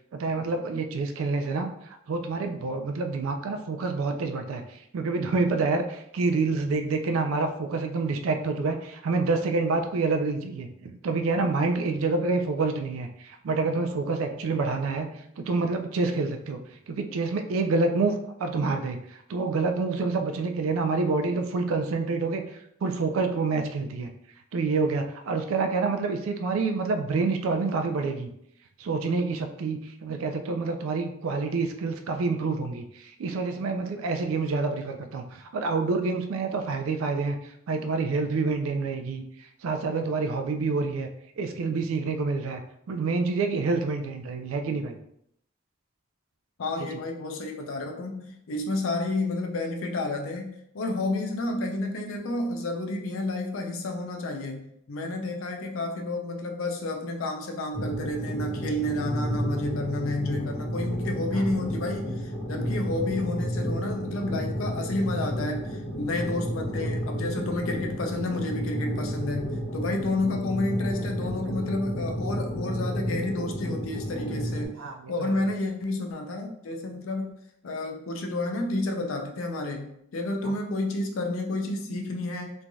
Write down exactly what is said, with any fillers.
पता है मतलब ये चेस खेलने से ना वो तुम्हारे मतलब दिमाग का ना फोकस बहुत तेज बढ़ता है, क्योंकि अभी तुम्हें पता है यार कि रील्स देख देख के ना हमारा फोकस एकदम डिस्ट्रैक्ट हो चुका है। हमें दस सेकंड बाद कोई अलग रील चाहिए, तो अभी क्या है ना माइंड एक जगह पे कहीं फोकस्ड नहीं है। बट अगर तुम्हें फोकस एक्चुअली बढ़ाना है तो तुम मतलब चेस खेल सकते हो, क्योंकि चेस में एक गलत मूव और तुम हार गए, तो वो गलत मूव से मतलब बचने के लिए ना हमारी बॉडी तो फुल कंसंट्रेट होकर फुल फोकस्ड वो मैच खेलती है। तो ये हो गया। और उसके अलावा क्या है ना मतलब इससे तुम्हारी मतलब ब्रेन स्टॉर्मिंग काफ़ी बढ़ेगी, सोचने की शक्ति अगर कह सकते हो मतलब तुम्हारी क्वालिटी स्किल्स काफ़ी इंप्रूव होंगी। इस वजह से मैं मतलब ऐसे गेम्स ज़्यादा प्रीफर करता हूँ। और आउटडोर गेम्स में तो फ़ायदे ही फ़ायदे हैं भाई, तुम्हारी हेल्थ भी मेंटेन रहेगी, साथ साथ में तुम्हारी हॉबी भी हो रही है, स्किल भी सीखने को मिल रहा है, बट मेन चीज़ है कि हेल्थ मेंटेन रहेगी, है कि नहीं भाई? हाँ ये भाई बहुत सही बता रहे हो तुम। इसमें सारी मतलब बेनिफिट आ जाते हैं। और हॉबीज ना कहीं ना कहीं देखो जरूरी भी है, लाइफ का हिस्सा होना चाहिए। मैंने देखा है कि काफी लोग मतलब बस अपने काम से काम करते रहते हैं, ना खेलने जाना, ना मजे करना, ना एंजॉय करना, कोई उनकी हॉबी नहीं होती भाई। जबकि हॉबी होने से जो है ना मतलब लाइफ का असली मजा आता है। नए दोस्त बनते हैं। अब जैसे तुम्हें क्रिकेट पसंद है, मुझे भी क्रिकेट पसंद है, तो भाई दोनों का कॉमन इंटरेस्ट है, दोनों की मतलब अ, और और ज्यादा गहरी दोस्ती होती है इस तरीके से। हाँ ये तो और है। मैंने ये भी सुना था, जैसे मतलब अ, कुछ जो है ना टीचर बताते थे हमारे कि अगर तुम्हें कोई चीज करनी है, कोई चीज सीखनी है,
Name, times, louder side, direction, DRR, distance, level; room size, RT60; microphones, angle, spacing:
voice 1, 0.1-15.1 15.4-16.6 16.9-22.4 22.8-24.1 24.5-28.3 28.8-37.4 37.7-41.1 41.4-42.6 42.9-45.0 61.3-61.4 62.7-62.8 74.8-75.4 80.4-80.5, right 3 dB, 75° right, 6 dB, 0.4 m, -27 dB
voice 2, 46.6-50.5 50.7-74.7 75.1-77.3 77.6-82.5, left 2 dB, 70° left, 3 dB, 0.5 m, -30 dB
sound 1, 57.7-74.7, equal, 45° left, 1.1 m, -31 dB
3.1 x 2.6 x 2.3 m, 0.75 s
head